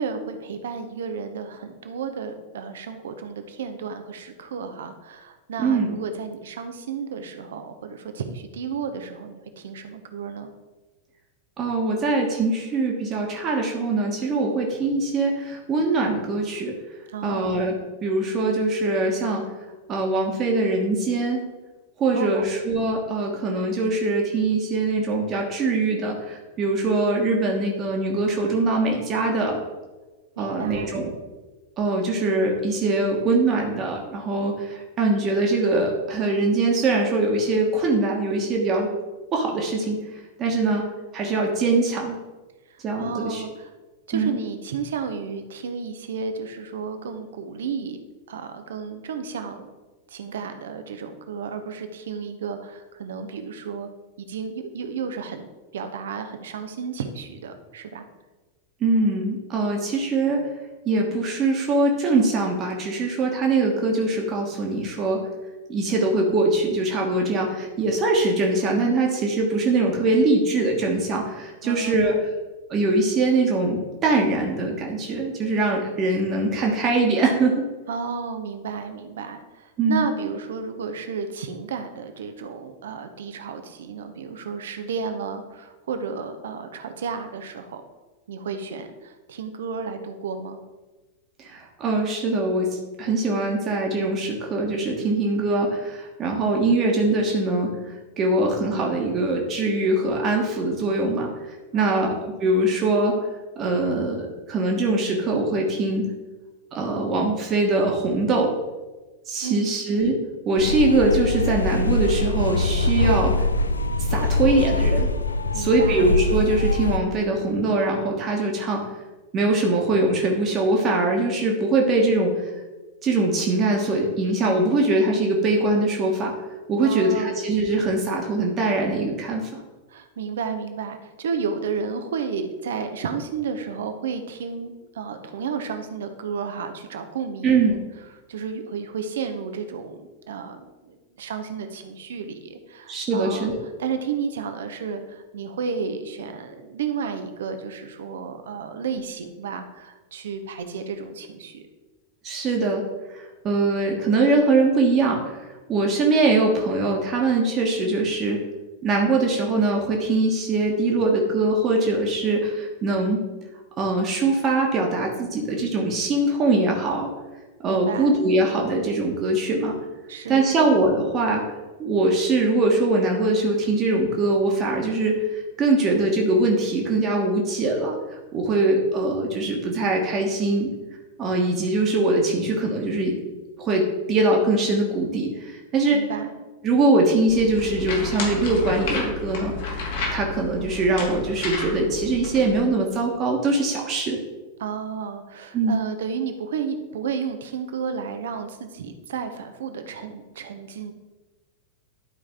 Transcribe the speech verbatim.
对，会陪伴一个人的很多的，呃，生活中的片段和时刻哈。那如嗯。果在你伤心的时候，或者说情绪低落的时候，你会听什么歌儿呢？呃，我在情绪比较差的时候呢，其实我会听一些温暖的歌曲。哦。呃，比如说就是像，呃，王菲的《人间》，或者哦。说，呃，可能就是听一些那种比较治愈的，比如说日本那个女歌手中岛美嘉的，呃，那明白。种，呃，就是一些温暖的，然后让你觉得这个，呃，人间虽然说有一些困难，有一些比较不好的事情，但是呢，还是要坚强，这样的歌哦，曲。就是你嗯。倾向于听一些就是说更鼓励，呃，更正向情感的这种歌儿，而不是听一个可能比如说已经又又又是很表达很伤心情绪的，是吧？嗯，呃，其实也不是说正向吧，只是说它那个歌就是告诉你说一切都会过去，就差不多这样，也算是正向，但它其实不是那种特别励志的正向，就哦。是，呃，有一些那种淡然的感觉，就是让人能看开一点。哦，明白明白。那比嗯。如说如果是情感的这种，呃，低潮期呢，比如说失恋了，或者，呃，吵架的时候，你会选听歌儿来度过吗？呃，是的，我喜很喜欢在这种时刻就是听听歌，然后音乐真的是能给我很好的一个治愈和安抚的作用嘛。那哦。比如说，呃，可能这种时刻我会听，呃，王菲的《红豆》。其嗯。实我是一个就是在难过的时候需要洒脱一点的人，所以比如明白。说就是听王菲的《红豆》，然后她就唱“没有什么会永垂不朽”，我反而就是不会被这种这种情感所影响，我不会觉得它是一个悲观的说法，我会觉得它哦。其实是很洒脱、很淡然的一个看法。明白明白，就有的人会在伤心的时候会听，呃，同样伤心的歌儿哈，去找共鸣，嗯。就是会会会陷入这种，呃，伤心的情绪里。是的是的。呃，但是听你讲的是，你会选另外一个就是说，呃，类型吧，去排解这种情绪。是的，呃，可能人和人不一样。我身边也有朋友，他们确实就是难过的时候呢，会听一些低落的歌，或者是能，呃，抒发表达自己的这种心痛也好，呃，孤明白。独也好的这种歌曲嘛。但是。像我的话，我是如果说我难过的时候听这种歌，我反而就是更觉得这个问题更加无解了，我会，呃，就是不太开心，呃，以及就是我的情绪可能就是会跌到更深的谷底。但是明白。如果我听一些就是这种相对乐观一点的歌呢，它可能就是让我就是觉得其实一些也没有那么糟糕，都是小事。哦，呃，嗯。等于你不会一不会用听歌来让自己再反复地沉沉浸。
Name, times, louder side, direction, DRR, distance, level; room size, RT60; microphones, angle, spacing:
voice 1, 0.0-10.5 17.1-17.6 22.1-22.5 30.4-30.9 42.7-43.7 44.1-48.0 48.3-49.7 50.1-53.9 54.2-58.0 71.6-72.1 77.9-87.8 88.3-90.6 101.7-102.2 109.4-109.8 115.5-116.1 126.8-127.4 129.9-137.8 138.3-140.0 140.3-143.5 143.8-151.6 167.6-168.2 170.1-170.6 185.9-186.3 194.6-200.9, right 6 dB, 60° right, 7 dB, 0.8 m, -32 dB
voice 2, 5.6-5.9 11.6-16.7 17.2-17.7 18.0-19.4 19.9-21.4 22.0-29.6 30.4-31.1 31.8-38.9 39.3-40.0 40.4-40.8 41.1-42.1 42.8-43.4 44.1-44.3 58.8-60.4 60.8-65.2 65.7-72.2 72.7-77.6 79.8-80.0 91.4-101.3 101.7-103.2 103.6-106.0 106.7-108.5 109.3-110.2 110.5-113.3 114.0-115.1 115.5-118.8 119.3-122.5 123.0-126.3 126.7-129.5 137.4-137.7 142.9-143.6 152.2-152.8 153.1-158.4 158.8-163.2 163.8-167.1 167.6-169.7 170.3-171.4 171.8-178.0 178.3-180.7 181.2-183.2 183.6-186.0 186.6-189.5 190.1-194.2 195.5-195.8, right 2 dB, 30° right, 0 dB, 1.4 m, -22 dB
sound 1, 110.6-117.0, left 2 dB, 75° left, 0.4 m, -23 dB
sound 2, 187.3-192.6, left 2 dB, 55° left, 2.2 m, -31 dB
11.5 x 4.8 x 3.6 m, 1.2 s
figure-of-eight pair, 90°, 0 cm